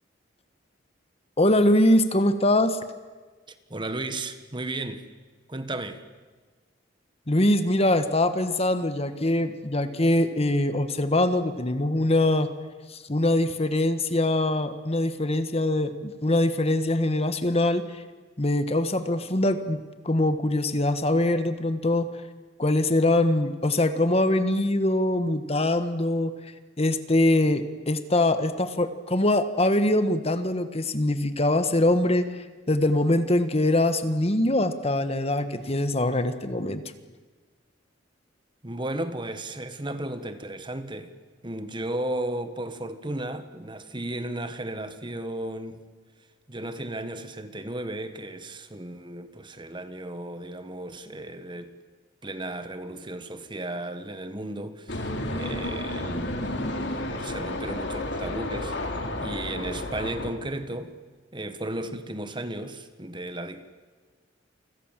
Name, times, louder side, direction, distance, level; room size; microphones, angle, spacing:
voice 1, 1.4-2.8 7.3-12.5 12.9-18.0 18.4-22.1 22.6-26.3 26.8-36.8, left 1 dB, 35° left, 1.5 m, -23 dB
voice 2, 3.7-5.1 5.5-6.0 38.6-41.1 41.4-45.9 46.5-51.7 52.2-56.5 56.9-61.0 61.3-63.7, right 1 dB, 25° right, 1.6 m, -34 dB
sound 1, 54.9-60.3, left 1 dB, 65° left, 3.2 m, -31 dB
29.5 x 25.0 x 7.6 m
head